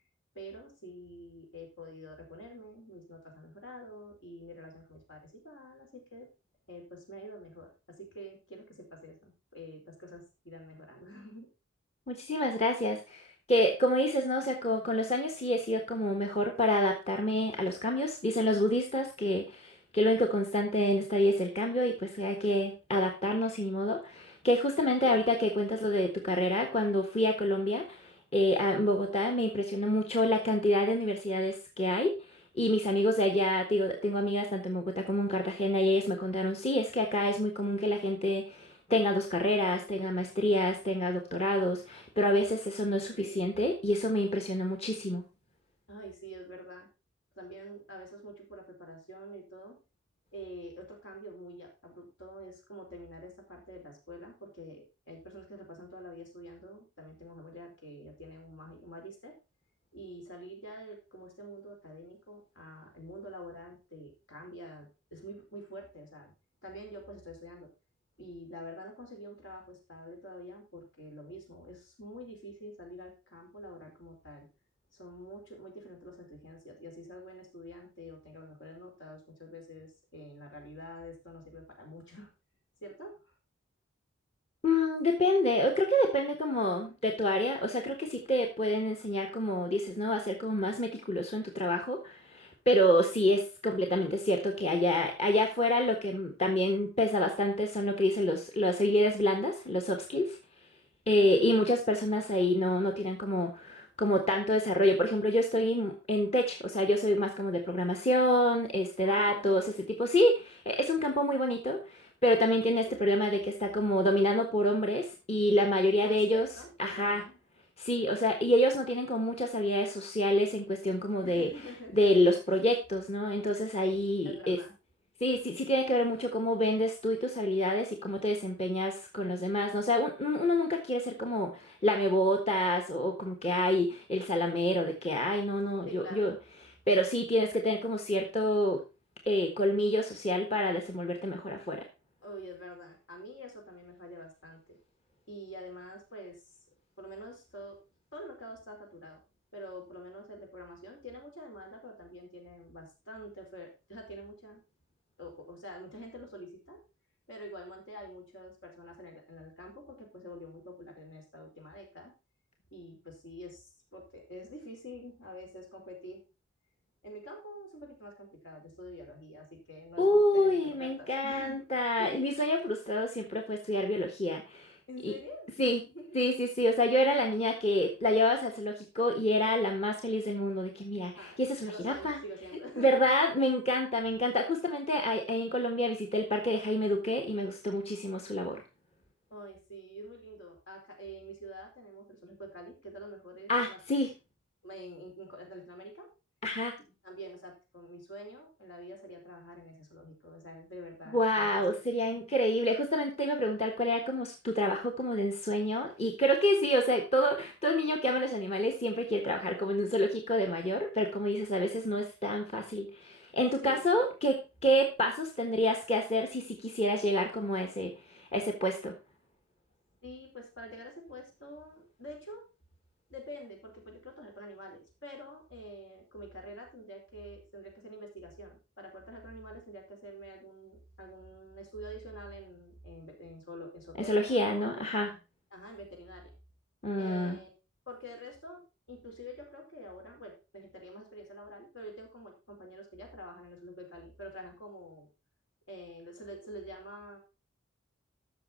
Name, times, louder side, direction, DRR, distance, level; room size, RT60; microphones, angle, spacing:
voice 1, 0.3-6.3 6.7-11.5 25.0-25.2 43.2-43.5 45.9-46.9 47.3-49.8 50.3-59.4 59.9-66.3 66.6-67.7 68.2-74.5 74.9-82.3 82.8-83.3 101.2-101.7 109.0-109.7 112.8-113.0 116.0-117.4 121.2-122.3 123.8-124.7 135.8-136.3 142.2-144.8 145.3-146.4 147.0-147.8 148.1-149.2 149.5-154.6 155.2-156.8 157.3-162.1 162.7-163.7 163.9-166.2 167.0-171.7 172.0-172.3 174.9-175.5 175.8-176.1 181.1-183.0 189.3-193.8 194.6-196.1 197.0-202.3 213.6-213.9 220.0-222.5 223.1-234.7 235.5-236.4 237.0-237.5 237.9-238.6 238.9-245.1 245.7-247.2, equal, 70° left, 1 dB, 4.6 m, -47 dB
voice 2, 12.1-32.2 32.5-45.2 84.6-100.4 101.1-109.7 110.0-116.5 116.8-117.2 117.8-121.5 121.9-124.6 125.2-136.3 136.9-138.8 139.3-141.8 170.0-174.7 175.0-175.1 175.6-175.8 176.1-182.2 182.8-188.6 193.5-194.1 196.4-196.7 201.1-217.9 218.3-218.9 234.1-235.1 236.8-237.4, left 1 dB, 30° left, 3 dB, 1.3 m, -28 dB
13.5 x 6.3 x 4.2 m, 0.29 s
head